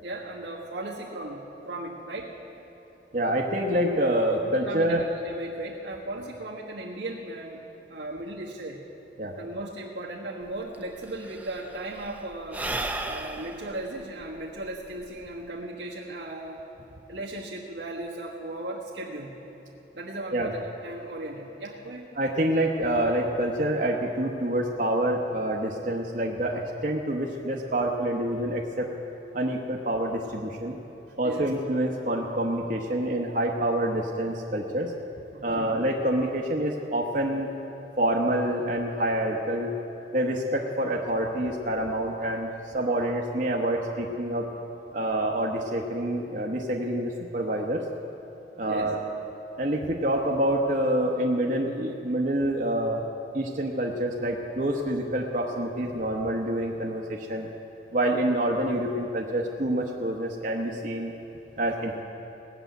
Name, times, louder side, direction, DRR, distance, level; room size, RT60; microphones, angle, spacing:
voice 1, 0.0-2.4 4.4-7.6 7.9-8.8 9.4-12.6 13.0-16.6 17.1-19.4 19.9-22.1 31.2-31.5 35.3-35.8 48.6-48.9, right 1 dB, 85° right, -5 dB, 1.5 m, -37 dB
voice 2, 3.1-5.0 9.2-9.3 20.3-20.5 22.2-28.9 29.3-30.8 31.2-34.9 35.4-37.5 38.0-39.7 40.1-44.5 44.9-47.8 48.6-49.0 49.6-53.0 53.3-57.5 57.9-61.1 61.6-62.0, right 1 dB, 45° right, -1 dB, 0.9 m, -27 dB
Sigh / Breathing, 10.5-10.6 10.7-15.5, right 2 dB, 10° right, 0.6 m, -36 dB
17.5 x 7.1 x 9.2 m, 3.0 s
head